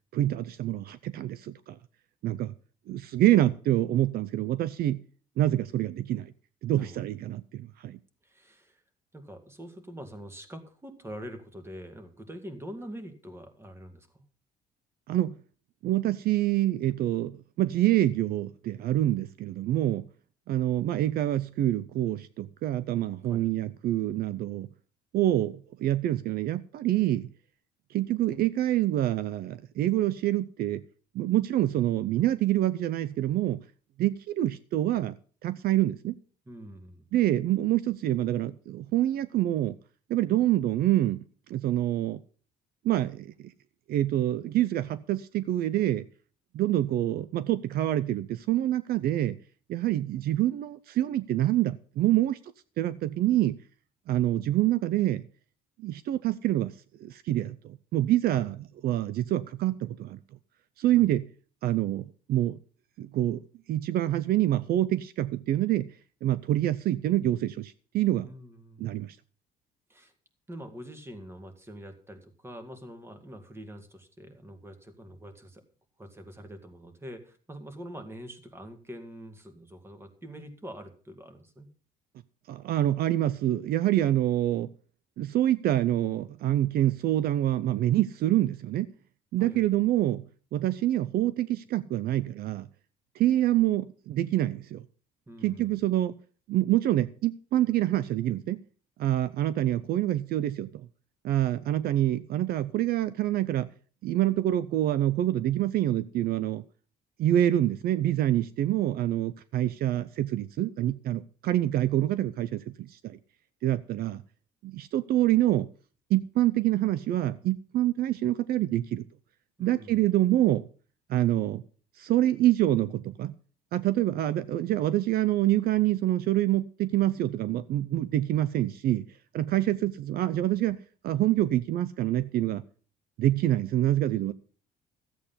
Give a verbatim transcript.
プリントアウトしたものを貼ってたんですとか、なんかすげえなって思ったんですけど、私なぜかそれができない。どうしたらいいかなっていうのは、はい。なんかそうすると、まあその資格を取られることで、なんか具体的にどんなメリットがあられるんですか？あの私、えーとまあ、自営業であるんですけれども、あの、まあ、英会話スクール講師とか、あとはまあ翻訳などをやってるんですけどね、やっぱり結局英会話、英語を教えるって、ももちろんそのみんなができるわけじゃないですけども、できる人はたくさんいるんですね。うん、で、もうもう一つ言えば、だから翻訳もやっぱりどんどん、その、まあ、えーと、技術が発達していく上で、どんどんこう、まあ、取って代われてるって、その中で、やはり自分の強みってなんだ、もうもう一つってなった時に、あの自分の中で人を助けるのが好きであると、もうビザは実は関わったことがあると、そういう意味で、あのもうこう一番初めにまあ法的資格っていうので、まあ、取りやすいっていうのが行政書士っていうのがなりました。でまあ、ご自身のまあ強みだったりとか、まあそのまあ今フリーランスとしてあのご活躍、あのご活躍ご活躍されていると思うので、まあ、まあそこのまあ年収とか案件数の増加とかっていうメリットはあるといえばあるんですね。あ、あのあります。やはりあのそういったあの案件相談はまあ目にするんですよね。だけれども私には法的資格がないから提案もできないんですよ。結局その も, もちろんね一般的な話はできるんですね。あ, あなたにはこういうのが必要ですよと。あ, あなたに、あなたはこれが足らないから、今のところこうあのこういうことできませんよねっていうのはあの言えるんですね。ビザにしてもあの会社設立あの、仮に外国の方が会社設立したいってなったら、一通りの一般的な話は一般大使の方よりできると。だけれども、あのそれ以上のことか。あ例えばあだ、じゃあ私があの入管にその書類持ってきますよとか、ま、できませんし、あの会社設立、あじゃあ私があ法務局行きますからねっていうのができないんです。なぜかというと、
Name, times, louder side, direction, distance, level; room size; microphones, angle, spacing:
voice 1, 0.1-1.8 2.2-2.5 2.9-5.0 5.4-6.3 6.6-8.0 15.1-15.3 15.8-20.1 20.5-24.7 25.1-27.3 27.9-30.8 31.1-33.6 34.0-36.2 37.1-39.8 40.1-42.2 42.8-43.5 43.9-46.0 46.5-49.4 49.7-52.4 52.8-53.6 54.1-55.2 55.8-56.7 57.0-58.6 58.8-60.2 60.8-61.2 61.6-62.6 63.0-63.4 63.7-65.9 66.2-68.3 68.8-69.2 82.5-84.7 85.2-88.9 89.3-90.2 90.5-92.7 93.2-94.8 95.4-96.1 96.5-98.6 99.0-100.9 101.2-103.7 104.0-106.6 107.2-113.2 113.6-114.2 114.6-115.7 116.1-119.0 119.6-120.6 121.1-121.6 122.0-123.3 123.7-129.0 129.3-132.6 133.2-134.3, right 13 dB, 65° right, 0.5 m, -26 dB
voice 2, 8.2-8.8 9.1-14.2 23.2-23.4 36.5-37.0 58.3-58.5 60.9-61.1 68.2-68.9 69.9-70.1 70.5-75.6 76.0-81.7 89.4-89.7 95.3-95.8 119.6-120.0, equal, 15° right, 2.2 m, -44 dB
13.5 x 8.3 x 5.7 m
cardioid pair, 110°, 17 cm